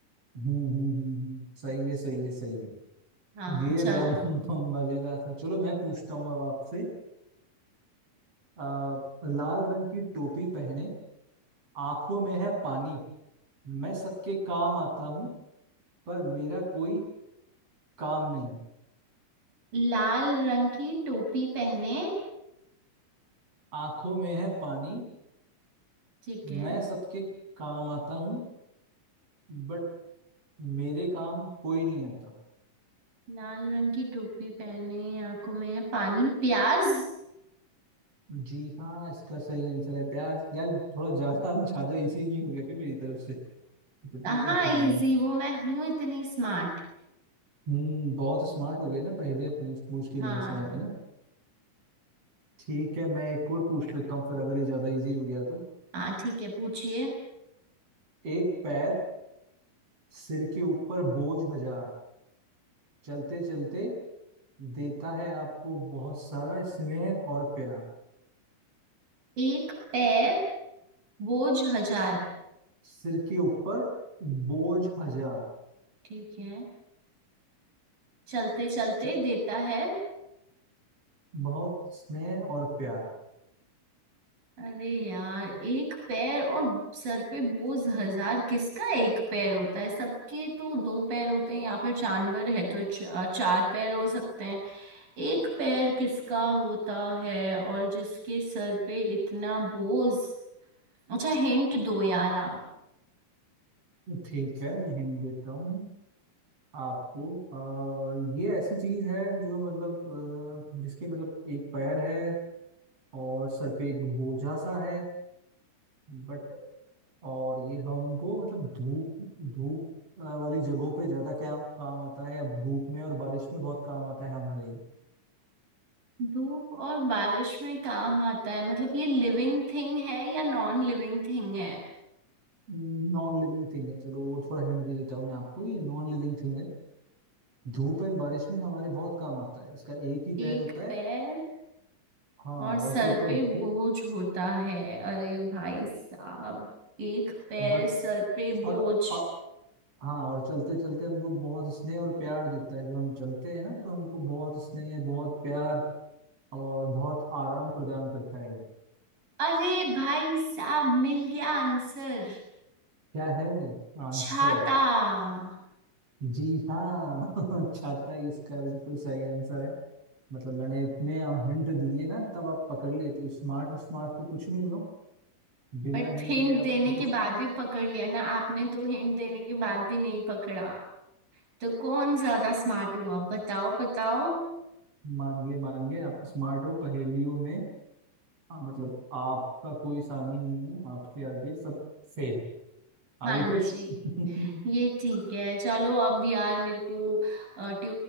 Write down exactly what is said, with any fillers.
हम्म हम्म, हम्म, सही है सही है सही है। हाँ ये चलो। राउंड तो मजेदार था। चलो मैं पूछता हूँ अब आपसे। आ, लाल रंग की टोपी पहने, आंखों में है पानी, मैं सबके काम आता हूँ, पर मेरा कोई काम नहीं। लाल रंग की टोपी पहने। आंखों में है पानी, ठीक है। मैं सबके काम आता हूँ, बट मेरे काम कोई नहीं आता। लाल रंग की टोपी पहने, आंखों में है पानी, प्याज। जी हाँ, इसका सही आंसर है प्याज। यार थोड़ा ज्यादा ज्यादा इजी नहीं हो गया क्या मेरी तरफ से? इतना तो कहाँ कर लिया। इजी, वो मैं हूं इतनी स्मार्ट। हम्म बहुत स्मार्ट हो गए ना पहले पूछ पूछ के मेरे से आप, है ना? हाँ। ठीक है, मैं एक और पूछ लेता हूँ फिर, अगर ये ज्यादा इजी हो गया तो। हाँ ठीक है, पूछिए। एक पैर, सिर के ऊपर बोझ हजार, चलते चलते देता है आपको बहुत सारा स्नेह और प्यार। एक पैर, बोझ हजार। सिर के ऊपर बोझ हजार, ठीक है। चलते चलते च- देता है। बहुत स्नेह और प्यार। अरे यार, एक पैर और सर पे बोझ हजार, किसका एक पैर होता है? सबके तो दो पैर होते हैं, या फिर जानवर है तो च- चार पैर हो सकते हैं। एक पैर किसका होता है और जिसके सर पे इतना बोझ? अच्छा, हिंट दो यार आप। ठीक है, मैं हिंट देता हूँ आपको। अ, ये ऐसी चीज है जो मतलब अ, जिसके मतलब एक पैर है और सर पे एक बोझा सा है, बट और ये हमको मतलब धूप धूप अ, वाली जगहों पे ज्यादा क्या काम आता है, या धूप में और बारिश में बहुत काम आता है हमारे। धूप और बारिश में काम आता है मतलब ये लिविंग थिंग है या नॉन लिविंग थिंग है? नॉन लिविंग थिंग है। चलो वो थोड़ा हिंट दे देता हूँ मैं आपको, ये नॉन लिविंग थिंग है। धूप एंड बारिश में हमारे बहुत काम आता है, इसका एक ही पैर एक होता है। पैर हाँ, और और इसके सर ऊपर पे धूप। बोझ होता है। अरे भाई साहब, एक पैर बट सर पे और बोझ। अ, हाँ, और चलते चलते हमको बहुत स्नेह और प्यार देता है। जब हम चलते हैं ना तो हमको बहुत स्नेह, बहुत प्यार और बहुत आराम प्रदान करता है वो। अरे भाई साहब, मिल गया आंसर। क्या है आंसर? छाता। जी हाँ छाता ही इसका बिल्कुल सही आंसर है। मतलब मैंने इतने हिंट दिए ना तब आप पकड़ लेते। स्मार्ट स्मार्ट तो कुछ नहीं हो, बिना बट हिंट के हिंट आपने देने के कुछ। बाद भी पकड़ लिया ना आपने, तो हिंट देने के बाद भी नहीं पकड़ा। तो कौन ज्यादा स्मार्ट हुआ, बताओ बताओ। मान गए मान गए, आप स्मार्ट हो पहेलियों में। हाँ, मतलब आपका कोई सानी नहीं है, आपके आगे सब फेल। आगे हाँ खुश जी, ये ठीक है। चलो अब यार, मेरे को ट्यूशन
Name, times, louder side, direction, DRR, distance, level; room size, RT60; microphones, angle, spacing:
voice 1, 0.3-2.7 3.5-6.9 8.6-10.9 11.7-13.0 13.6-15.3 16.1-17.0 18.0-18.6 23.7-25.0 26.4-27.2 27.6-28.4 29.5-29.8 30.6-32.3 38.3-43.3 44.1-45.0 47.7-50.9 52.7-55.6 58.2-59.0 60.1-61.9 63.0-63.9 64.6-67.8 72.8-73.9 74.2-75.4 79.0-79.1 81.3-83.0 104.1-105.9 106.7-112.4 113.1-115.0 116.1-116.4 117.2-119.1 119.4-119.8 120.2-124.8 132.7-136.7 137.7-141.0 142.4-143.6 147.6-147.8 148.6-148.8 149.1-149.2 150.0-155.8 156.5-158.6 163.1-164.6 166.2-169.7 170.3-174.8 175.7-176.9 185.0-187.7 188.5-191.7 192.2-192.4 193.2-193.7 194.1-194.6, right 2 dB, 45° right, 0 dB, 9.2 m, -32 dB
voice 2, 3.4-4.2 19.7-22.1 26.3-26.8 33.3-37.1 44.2-46.7 50.2-50.8 55.9-57.2 69.4-69.6 69.9-70.4 71.2-72.3 76.1-76.7 78.3-80.0 84.6-100.3 101.1-102.6 126.2-131.8 140.4-140.6 140.9-141.4 142.6-146.7 147.0-149.2 159.4-162.4 164.1-165.6 175.9-180.8 181.6-184.4 193.2-193.9 194.7-197.9, right 1 dB, 85° right, 0 dB, 8.8 m, -29 dB
30.0 x 20.5 x 8.0 m, 0.86 s
omnidirectional pair, 3.9 m